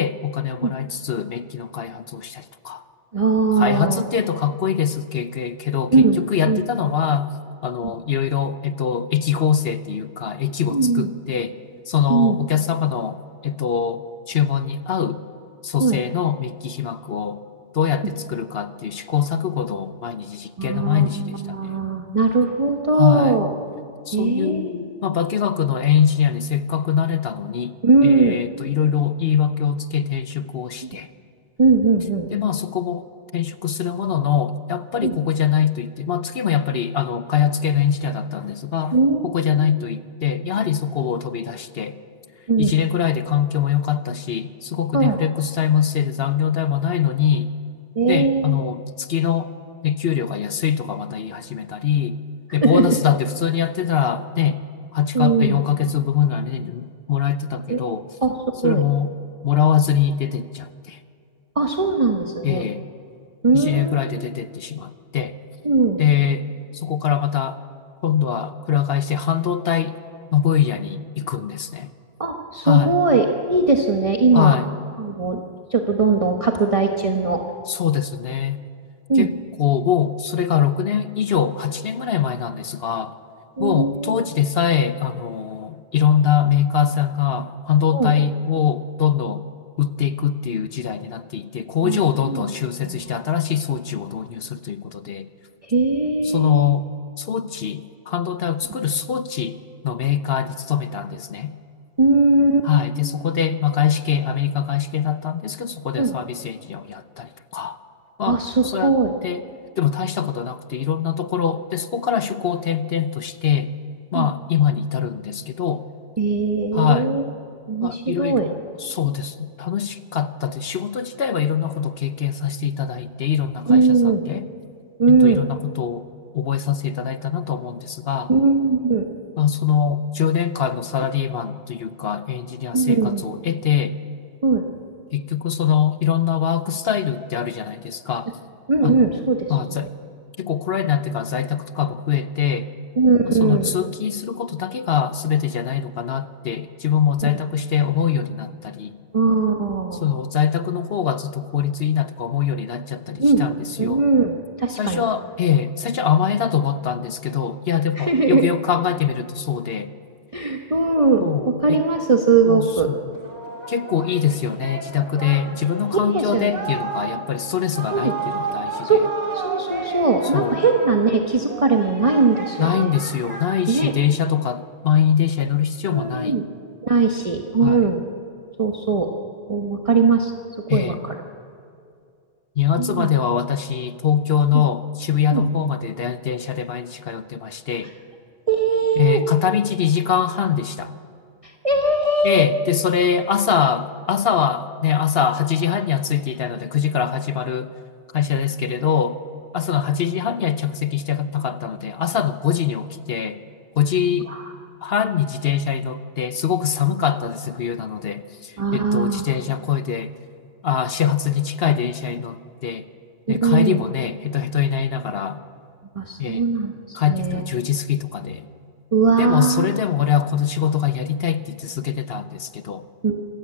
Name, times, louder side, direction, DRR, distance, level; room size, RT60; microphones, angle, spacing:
voice 1, 0.0-2.8 3.6-7.3 7.6-11.5 11.9-13.2 13.4-15.2 15.6-17.4 17.7-21.8 22.9-23.4 24.1-27.8 28.0-31.1 32.3-33.0 33.3-38.9 39.2-42.0 42.6-47.5 48.1-49.5 49.8-52.2 52.5-54.6 54.9-58.0 58.6-59.1 59.4-61.0 62.4-62.8 63.5-65.3 66.0-66.5 66.7-67.6 68.0-70.0 70.3-71.9 72.6-72.9 74.3-74.7 77.7-78.6 79.2-79.3 79.6-83.1 83.6-89.5 89.8-95.3 96.2-96.9 97.2-99.6 99.8-101.5 102.6-107.8 108.2-108.9 109.2-109.4 109.8-113.7 114.1-115.9 116.7-117.1 117.8-124.5 125.1-126.0 126.3-128.3 129.4-134.0 135.1-138.3 138.8-139.2 139.5-139.9 140.4-142.7 143.2-149.0 150.0-154.0 154.8-159.9 161.2-161.8 162.5-163.0 163.7-169.0 170.3-170.7 172.6-176.4 177.6-177.9 180.7-181.0 182.6-187.9 189.0-190.9 192.2-197.7 198.1-199.2 199.5-203.4 203.8-204.3 204.8-210.1 210.6-212.9 213.3-215.4 216.2-216.4 216.9-218.5 219.2-222.8, left 8 dB, 55° left, 12 dB, 1.0 m, -23 dB
voice 2, 3.1-4.0 5.9-6.6 7.8-7.9 10.7-11.1 12.1-12.4 15.8-16.0 20.6-23.5 24.1-25.3 27.8-28.4 31.6-32.3 35.0-35.1 38.9-39.6 42.5-42.7 44.9-45.2 47.9-48.6 52.6-52.9 55.1-55.6 57.7-57.8 58.2-58.8 61.6-62.6 63.4-64.1 65.6-66.0 72.2-74.5 75.0-75.4 75.7-77.5 79.1-79.3 83.6-84.2 87.9-88.1 91.8-92.4 92.8-93.1 95.6-96.6 102.0-102.7 106.0-106.2 108.3-109.1 114.1-114.3 116.2-117.2 117.7-118.5 123.7-124.2 125.0-125.4 128.3-129.1 132.7-133.2 134.4-134.7 138.7-139.8 143.0-143.7 149.1-150.0 153.2-153.4 153.8-155.0 158.0-158.4 160.3-161.3 161.6-162.9 165.9-166.5 167.9-168.2 168.8-169.0 169.3-172.9 173.7-173.9 175.9-176.4 176.8-178.0 178.6-179.1 179.5-180.3 180.7-180.9 182.8-183.1 184.5-184.6 185.3-185.4 188.5-189.2 191.4-192.4 204.3-204.4 208.6-209.3 213.3-213.8 215.9-217.4 218.9-219.7 223.0-223.2, right 4 dB, 30° right, 3 dB, 1.1 m, -19 dB
Singing, 163.1-174.1, right 4 dB, 70° right, 3.2 m, -32 dB
26.0 x 14.5 x 8.7 m, 2.4 s
omnidirectional pair, 1.3 m